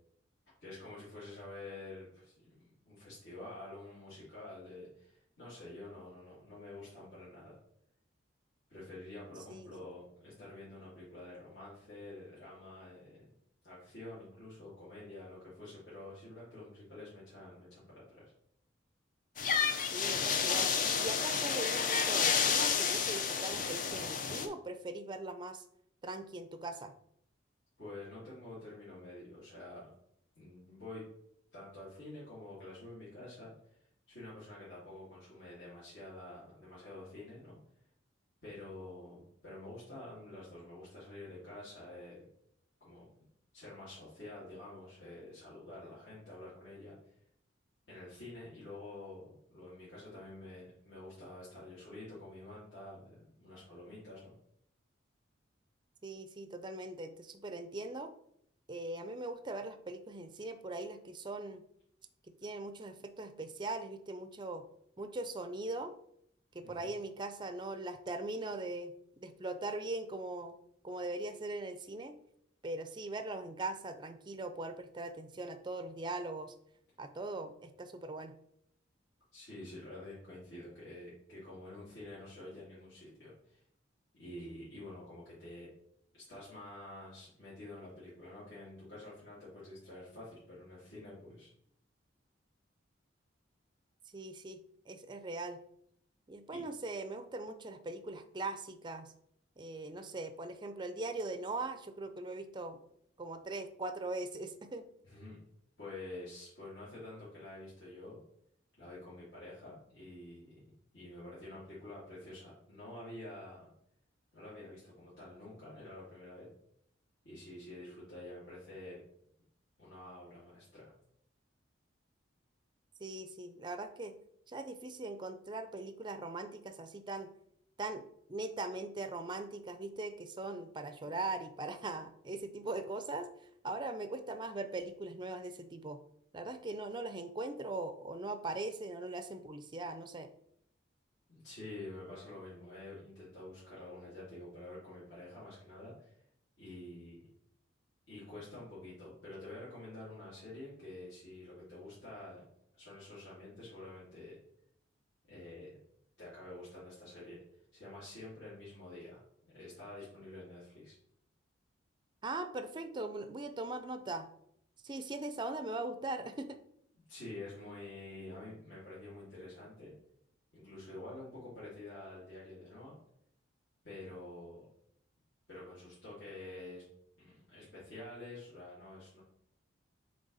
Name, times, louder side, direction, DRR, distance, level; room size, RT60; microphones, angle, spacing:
voice 1, 0.6-7.6 8.7-13.2 13.6-18.3 27.8-29.9 30.3-31.0 31.5-37.6 38.4-42.3 42.8-43.0 43.5-46.9 47.9-54.3 66.6-66.9 79.3-83.6 84.2-85.7 86.1-91.5 96.5-96.6 105.0-105.4 105.8-108.2 108.8-110.6 110.9-113.7 114.3-116.5 117.2-119.0 119.8-120.9 141.3-146.2 146.6-147.3 148.1-152.4 152.7-154.4 155.3-155.8 156.2-157.4 157.7-161.0 164.9-165.0 167.1-169.9 170.5-172.9 173.8-174.7 175.5-176.8 177.2-179.2, left 2 dB, 60° left, -10 dB, 2.5 m, -49 dB
sound 1, 19.4-24.5, left 6 dB, 45° left, 0.6 m, -30 dB
voice 2, 19.9-20.7 21.0-25.6 26.0-26.9 56.0-58.1 58.7-61.6 62.4-64.6 65.0-65.9 66.5-70.6 70.8-72.1 72.6-76.5 77.0-78.3 94.1-94.6 94.9-95.6 96.3-99.1 99.6-102.8 103.2-104.9 123.0-124.1 124.5-127.3 127.8-128.0 128.3-133.3 133.6-136.0 136.3-140.3 162.2-164.3 164.8-166.6, right 2 dB, 25° right, 9 dB, 0.5 m, -40 dB
7.9 x 3.3 x 4.0 m, 0.71 s
head